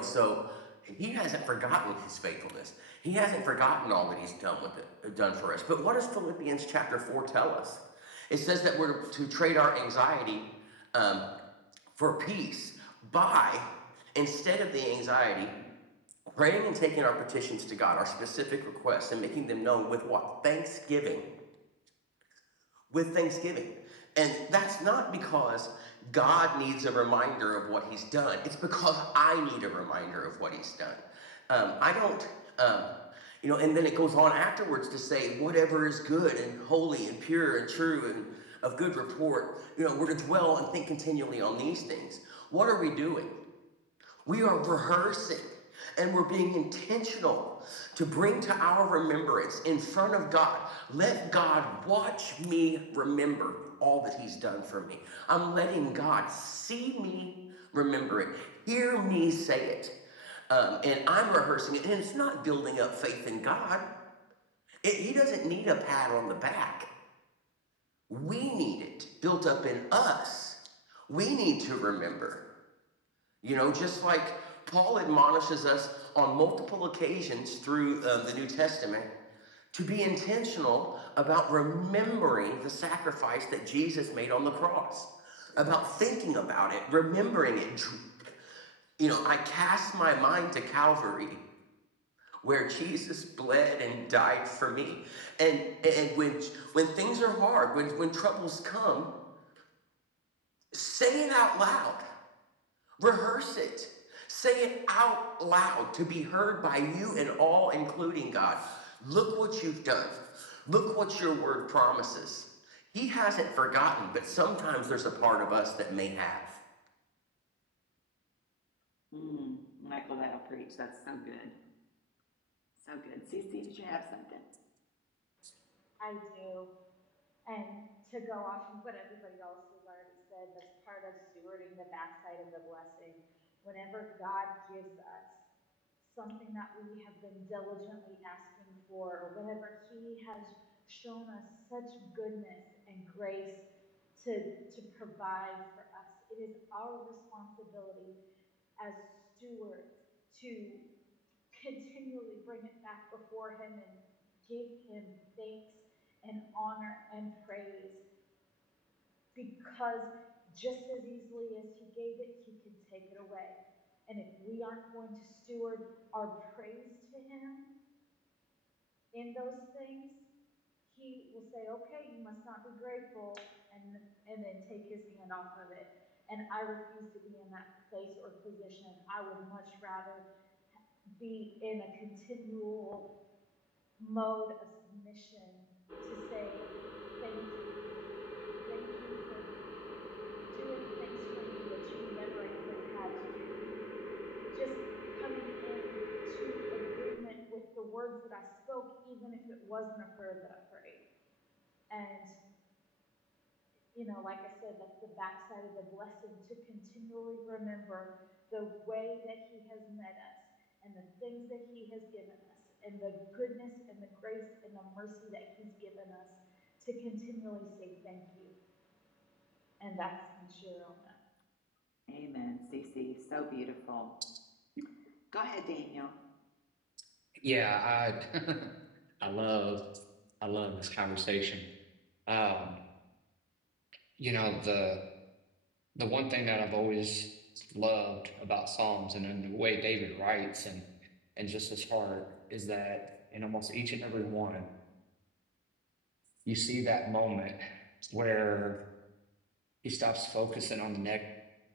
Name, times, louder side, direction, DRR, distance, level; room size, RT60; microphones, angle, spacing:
voice 1, 0.0-10.4 10.9-11.2 12.0-13.7 14.1-15.5 16.4-21.2 22.9-23.6 23.9-32.3 32.6-32.9 33.1-43.2 44.3-45.4 45.7-53.6 53.8-57.3 57.7-63.9 64.8-66.7 68.1-68.9 69.2-70.5 70.9-72.4 73.4-79.1 79.7-88.0 88.2-88.7 89.0-91.4 92.4-99.1 100.7-102.1 103.0-110.1 110.3-112.4 112.9-116.4, right 3 dB, 80° right, 4 dB, 1.0 m, -30 dB
voice 2, 119.1-121.6 122.9-124.4 222.1-224.1 225.3-226.2, left 3 dB, 55° left, 8 dB, 0.6 m, -41 dB
voice 3, 126.0-126.7 127.4-133.2 133.6-135.2 136.2-140.5 140.9-143.6 144.1-148.1 148.8-149.0 149.4-149.8 150.3-150.8 151.5-154.0 154.4-155.1 155.4-155.6 156.2-157.9 159.4-160.1 160.5-162.3 162.6-163.6 164.1-165.8 166.1-167.6 169.1-170.1 171.0-175.9 176.3-180.2 180.7-183.0 184.0-185.7 186.0-186.7 187.2-187.8 188.7-189.5 190.5-193.6 194.5-194.7 195.1-196.0 196.3-201.0 201.9-202.4 203.9-208.1 208.5-210.3 210.8-216.3 216.6-218.6 219.0-219.1 219.8-221.2, left 1 dB, 5° left, 2 dB, 1.2 m, -46 dB
sound 1, 185.9-197.1, equal, 10° right, 1.5 m, -43 dB
voice 4, 227.4-228.7 229.2-229.8 230.4-231.7 232.3-232.8 234.2-235.0 236.0-237.3 237.6-240.8 241.4-242.2 242.5-243.0 243.3-244.7 246.5-247.8 248.1-248.8 249.8-251.2, right 2 dB, 45° right, 7 dB, 0.6 m, -33 dB
9.3 x 4.5 x 7.2 m, 1.0 s
head